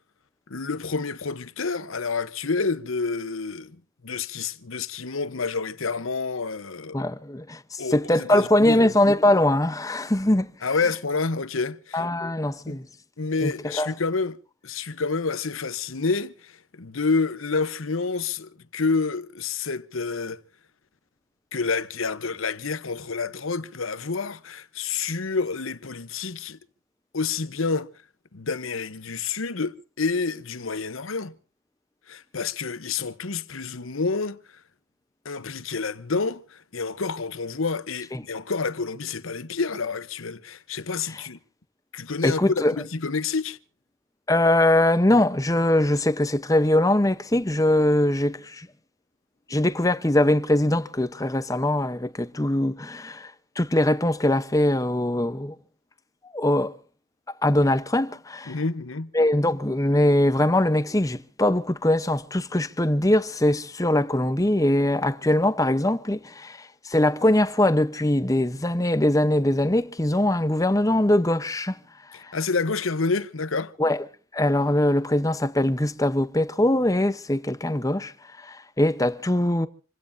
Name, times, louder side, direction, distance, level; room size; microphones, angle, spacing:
voice 1, 0.5-3.8 4.0-7.0 7.8-8.8 10.6-12.1 12.7-12.8 13.2-14.4 14.6-20.4 21.5-26.6 27.1-27.9 28.3-31.3 32.1-34.4 35.2-41.4 41.9-43.6 58.5-59.1 72.3-73.7, left 4 dB, 85° left, 1.0 m, -28 dB
voice 2, 6.9-10.5 11.9-12.9 13.4-13.5 13.8-13.9 38.1-38.2 42.2-42.7 44.3-48.7 49.5-53.3 53.6-55.6 56.3-56.7 57.4-58.6 59.1-71.8 73.8-74.0 74.3-78.1 78.4-79.7, left 1 dB, 15° left, 0.9 m, -22 dB
27.5 x 16.5 x 2.7 m
head